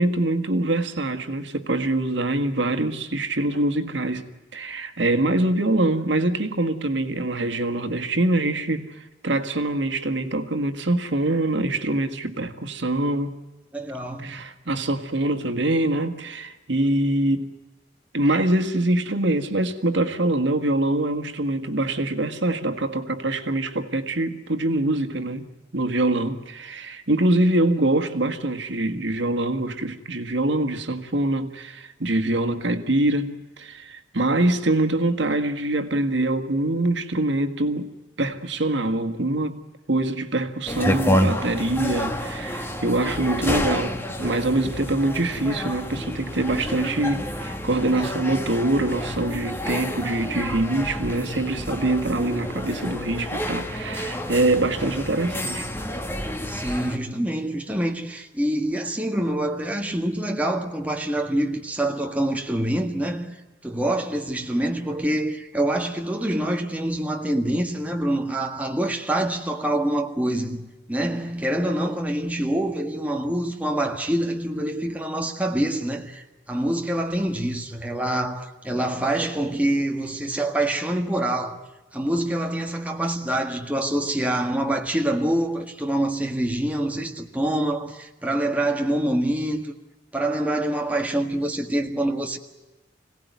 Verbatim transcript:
instrumento muito versátil, né? Você pode usar em vários estilos musicais. É mais o violão, mas aqui, como também é uma região nordestina, a gente tradicionalmente também toca muito sanfona, instrumentos de percussão, Legal. a sanfona também, né? E mais esses instrumentos, mas como eu estava falando, né? O violão é um instrumento bastante versátil, dá para tocar praticamente qualquer tipo de música, né? No violão. Inclusive eu gosto bastante de, de violão, gosto de, de violão, de sanfona, de viola caipira, mas tenho muita vontade de aprender algum instrumento percussional, alguma coisa de percussão, Telefone. bateria, eu acho muito legal, mas ao mesmo tempo é muito difícil, né? A pessoa tem que ter bastante coordenação motora, noção de tempo, de, de ritmo, né? Sempre saber entrar ali na cabeça do ritmo, tá? É bastante interessante. Sim, justamente, justamente. E, e assim, Bruno, eu até acho muito legal tu compartilhar comigo que tu sabe tocar um instrumento, né? Tu gosta desses instrumentos, porque eu acho que todos nós temos uma tendência, né, Bruno, a, a gostar de tocar alguma coisa, né? Querendo ou não, quando a gente ouve ali uma música, uma batida, aquilo ali fica na nossa cabeça, né? A música, ela tem disso, ela, ela faz com que você se apaixone por algo. A música, ela tem essa capacidade de tu associar uma batida boa para tu tomar uma cervejinha, não sei se tu toma, para lembrar de um bom momento, para lembrar de uma paixão que você teve quando você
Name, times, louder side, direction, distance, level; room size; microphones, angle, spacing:
voice 1, 0.0-13.3 14.2-17.6 18.1-25.5 25.7-37.9 38.2-39.6 39.9-55.6, right 2 dB, 75° right, 1.8 m, -24 dB
voice 2, 13.7-14.4 56.5-63.4 63.6-81.6 81.9-89.7 90.1-92.4, right 1 dB, 10° right, 1.7 m, -26 dB
sound 1, 40.7-57.0, equal, 10° left, 1.6 m, -29 dB
26.0 x 17.5 x 9.4 m
head